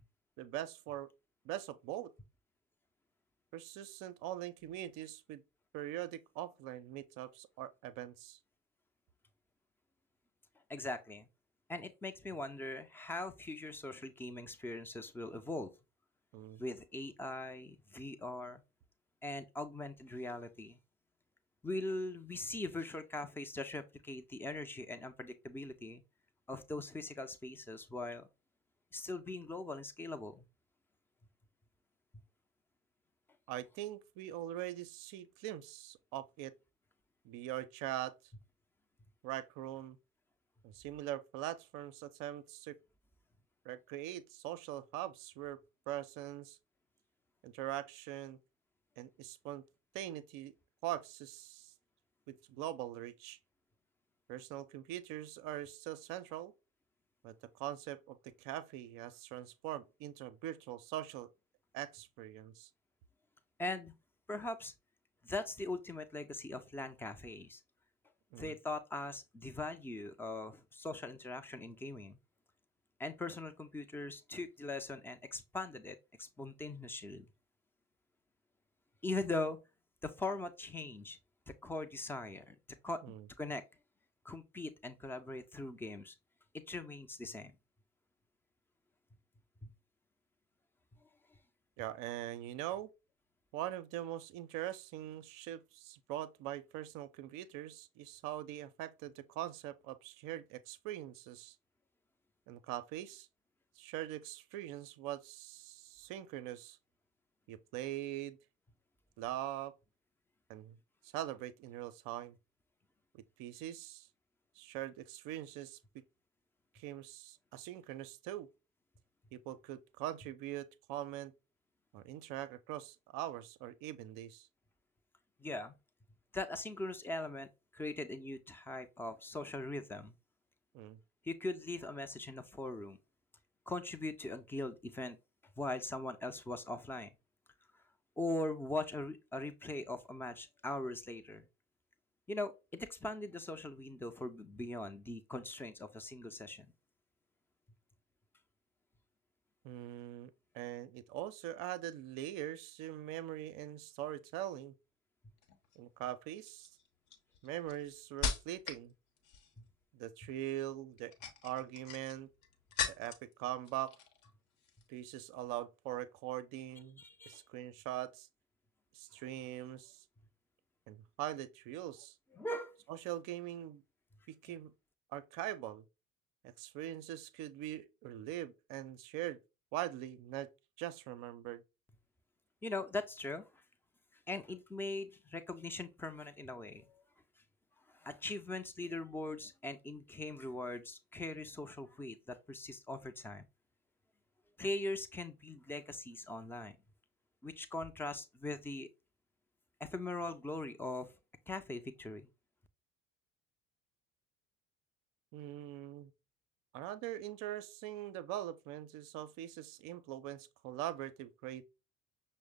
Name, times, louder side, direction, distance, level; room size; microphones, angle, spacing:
voice 1, 0.4-1.1 1.4-2.1 3.5-5.4 5.7-8.4 16.3-16.6 33.5-36.5 37.2-38.2 39.2-40.0 40.6-42.8 43.6-45.6 45.9-46.6 47.4-48.4 49.0-49.6 49.9-50.5 50.8-51.7 52.3-53.4 54.3-56.5 57.2-61.3 61.7-62.7 68.3-68.5 83.0-83.3 91.8-92.9 93.5-101.6 102.5-103.3 103.8-106.8 107.5-108.4 109.2-109.7 110.5-110.8 111.0-112.4 113.1-114.1 114.6-116.0 116.7-118.5 119.3-121.3 121.9-124.5 130.7-131.0 149.6-154.7 155.8-156.7 157.4-158.9 159.9-161.1 161.4-162.3 162.9-163.9 164.9-168.3 168.9-170.0 170.9-172.1 172.9-173.8 174.3-174.7 175.1-175.8 176.4-179.4 179.7-180.5 180.8-181.6 205.3-206.1 206.7-211.6, right 13 dB, 55° right, 0.6 m, -42 dB
voice 2, 10.7-11.3 11.7-15.7 16.6-18.6 19.2-20.8 21.6-26.0 26.5-28.3 28.9-30.5 32.1-32.2 63.6-63.9 64.3-64.7 65.2-67.6 68.4-72.2 73.0-77.3 79.0-79.6 80.0-81.2 81.5-82.6 82.8-83.6 84.2-86.1 86.7-87.5 89.6-89.7 125.4-125.7 126.3-130.1 131.2-133.0 133.7-135.2 135.6-137.1 138.2-141.5 142.3-146.7 159.6-159.7 167.0-167.4 172.3-172.8 174.5-174.6 182.6-183.6 184.3-186.9 187.9-193.4 194.6-196.8 197.4-198.9 199.8-201.1 201.5-202.3, left 2 dB, 5° left, 0.6 m, -41 dB
sound 1, 155.4-155.8 156.5-158.9 159.2-159.7 160.9-163.3 163.6-164.3 164.6-164.8, left 6 dB, 60° left, 1.0 m, -40 dB
6.1 x 2.1 x 3.5 m
figure-of-eight pair, 55°, 40 cm